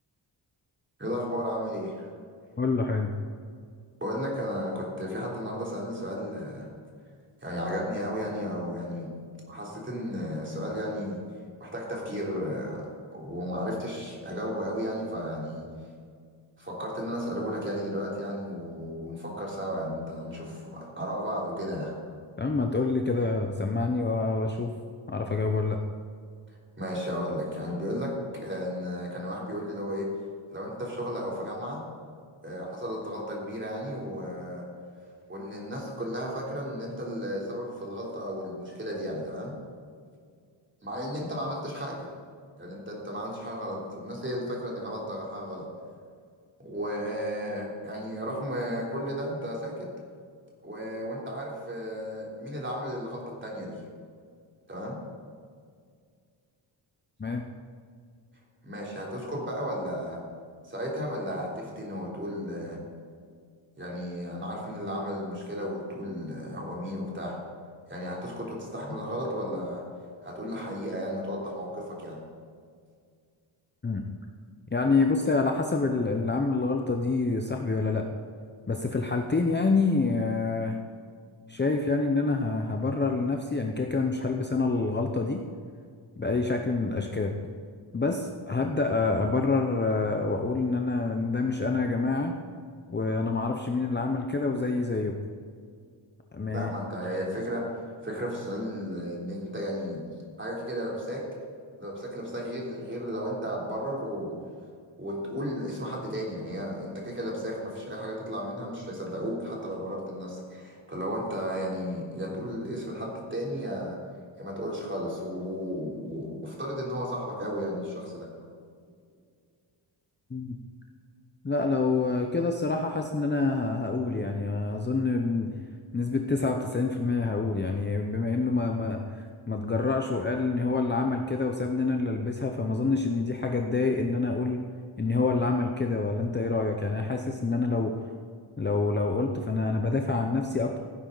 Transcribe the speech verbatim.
ايه الاخبار؟ عامل ايه؟ كله حلو. بقول لك انا كنت في حد النهارده سالني سؤال، آه، يعني عجبني قوي، يعني او يعني حسيت ان السؤال يعني محتاج تفكير، آه، وما عرفتش اجاوبه قوي يعني، فيعني فكرت ان انا اساله لك يعني دلوقتي يعني، ونفكر سوا يعني، انت نشوف اراء بعض وكده يعني. تمام، ما تقول لي كده سمعني واشوف اعرف اجاوب ولا لا. ماشي، اقول لك يعني بيقول لك ان كان واحد بيقول لي اللي هو ايه، لو انت في شغل او في جامعه، آه، حصلت غلطه كبيره يعني، وان الناس كلها فاكره ان انت السبب في الغلطه او المشكله دي يعني، تمام، مع ان انت ما عملتش حاجه. يعني انت انت ما عملتش حاجه غلط، الناس هي اللي فاكره انك عملت حاجه غلط. و يعني رغم كل ده انت ساكت، و... وانت عارف آه، مين اللي عمل الغلطه التانيه دي، تمام. تمام. ماشي، هتسكت بقى ولا ساعتها، ولا هتفتن وتقول آه، يعني انا عارف مين اللي عمل المشكله، وتقول آه، هو مين وبتاع؟ يعني هتسكت وتستحمل الغلط، ولا هتقول الحقيقه يعني وتوضح موقفك يعني؟ مم. يعني بص، على حسب ال- اللي عامل الغلطة دي صاحبي ولا لا. بس في الحالتين يعني آه، شايف يعني ان انا ه- هبرر لنفسي، يعني كده كده مش هلبس انا الغلطة دي بأي شكل من الاشكال. بس هبدأ ابرر، آه، واقول ان انا إن ده مش انا يا جماعة، وانا معرفش مين اللي عمل كده وزي زيكم. لا، ما انت هي الفكرة فكرة في السؤال ان انت يعني حاجة كده لابساك لابساك لابساك غير غير لو انت هتبرر و... وتقول اسم حد تاني يعني، هي انت كده كده لابساك، مفيش اي حاجة تطلع منها، مش هيصدقوك حتى لو بررت لنفسك. فلو انت يعني يا تقول اسم الحد التاني، يا يا ما تقولش خالص، و... و... وافترض ان هو صاحبك قوي يعني الشخص ده. مم. لا، لو كده الصراحة حاسس إن أنا هقول، يعني أظن بنسبة تسعة وتسعين في المية هقول، يعني بما إنه ما ما ما اتجرأش وقال إن هو اللي عمل كده وسابني أنا اللي ألبسها، فما أظنش إن دي حاجة تضايق إن أنا أقول إن هو اللي عمل كده. ولا أنت إيه رأيك؟ يعني أنا حاسس إن أنا لو لو لو قلت، فأنا أنا بدافع عن نفسي أكتر.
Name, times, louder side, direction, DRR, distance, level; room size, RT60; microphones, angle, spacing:
voice 1, 1.0-2.1 4.0-6.7 7.4-9.1 9.5-11.2 11.6-12.8 13.1-15.7 16.6-21.9 26.8-30.1 30.5-31.8 32.4-34.6 35.3-39.5 40.8-42.1 42.6-45.7 46.6-49.9 50.6-53.8 54.7-55.0 58.6-60.2 60.6-62.8 63.8-67.4 67.9-69.8 70.2-72.2 96.5-97.7 98.0-100.0 100.4-101.2 101.8-104.4 105.0-114.0 114.4-118.3, equal, 25° right, -3 dB, 3.4 m, -34 dB
voice 2, 2.6-3.1 22.4-24.7 25.1-25.8 57.2-57.4 73.8-74.0 74.7-78.1 78.7-80.8 81.5-85.4 86.2-87.4 87.9-92.3 92.9-95.2 96.3-96.7 120.3-120.6 121.4-125.5 125.9-134.6 135.0-138.0 138.6-140.8, left 3 dB, 20° left, 3 dB, 0.7 m, -27 dB
16.5 x 9.6 x 4.0 m, 2.1 s
wide cardioid pair, 130°, 48 cm